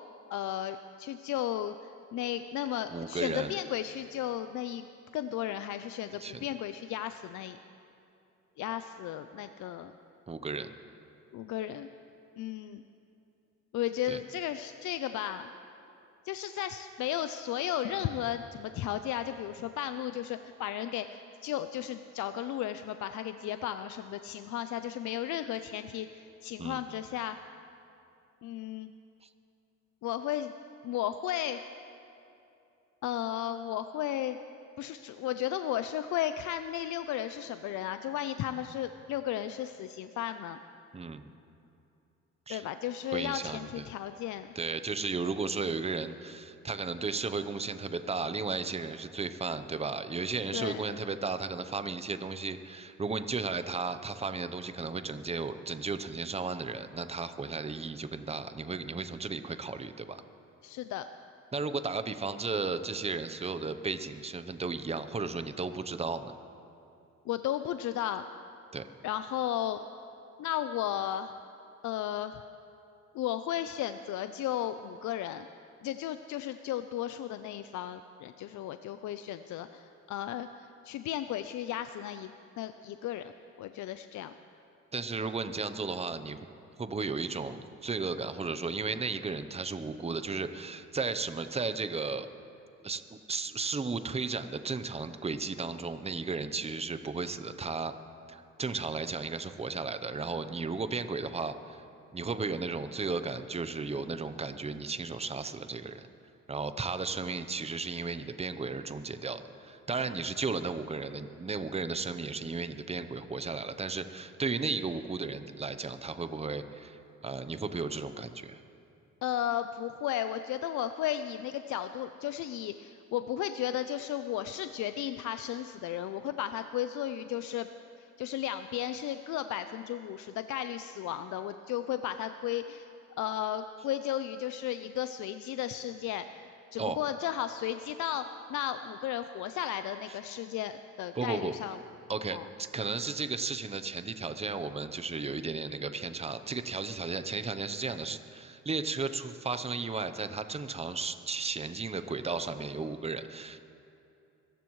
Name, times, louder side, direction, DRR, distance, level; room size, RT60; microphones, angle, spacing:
voice 1, 0.3-4.9 5.1-7.6 8.6-9.9 11.3-11.9 12.4-12.8 13.7-15.5 16.3-21.1 21.4-26.1 26.4-27.4 28.4-28.9 30.0-30.5 30.8-31.6 33.0-34.4 34.8-40.6 42.5-44.5 50.5-50.8 60.6-61.1 67.3-68.2 69.0-69.8 70.4-71.3 71.8-72.4 73.1-75.5 75.8-83.3 83.6-84.3 119.2-127.7 128.0-132.9 133.2-136.3 136.7-141.8 142.3-142.5, left 12 dB, 75° left, 10 dB, 0.5 m, -34 dB
voice 2, 2.9-3.5 6.2-6.4 10.3-10.7 14.1-14.2 26.6-26.8 40.9-41.3 42.5-42.7 43.1-43.9 44.5-60.2 61.5-66.3 68.7-68.9 84.9-86.4 86.8-92.3 92.8-97.9 98.3-101.8 102.1-106.1 106.5-118.6 136.8-137.0 141.1-141.5 142.1-153.6, right 4 dB, 20° right, 11 dB, 0.7 m, -34 dB
25.0 x 14.5 x 3.2 m, 2.7 s
cardioid pair, 90°, 30 cm